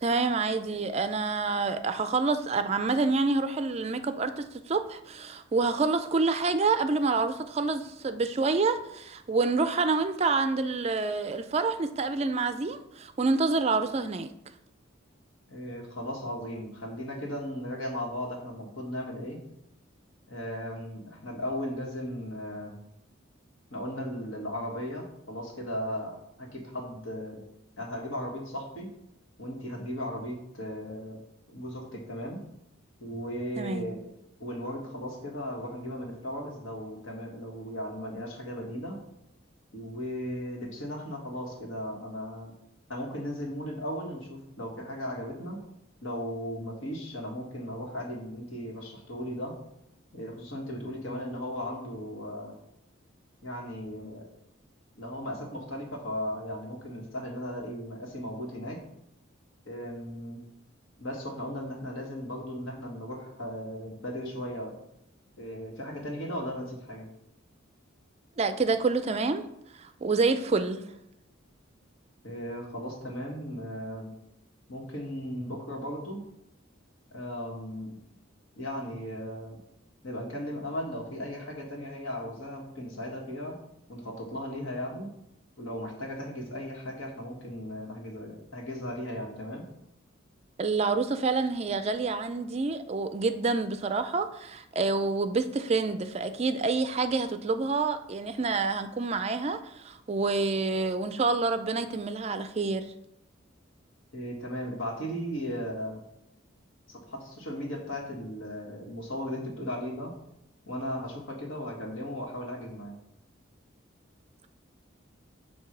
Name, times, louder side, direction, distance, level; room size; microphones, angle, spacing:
voice 1, 0.0-14.3 33.6-34.0 68.4-69.5 69.8-70.8 90.6-102.9, right 3 dB, 30° right, 0.3 m, -27 dB
voice 2, 15.5-19.4 20.3-22.8 23.7-27.4 27.8-28.9 29.4-31.2 31.5-32.4 33.0-34.0 34.4-39.0 39.7-42.5 42.9-45.6 46.0-49.5 50.1-52.6 53.4-54.2 54.9-58.8 59.7-60.4 61.0-64.7 65.4-67.1 72.2-74.1 74.7-76.2 77.1-78.0 78.6-79.6 80.0-83.6 83.9-85.1 85.6-89.6 104.1-106.0 106.9-110.1 110.7-113.0, equal, 75° left, 1.7 m, -36 dB
7.9 x 2.7 x 5.9 m
head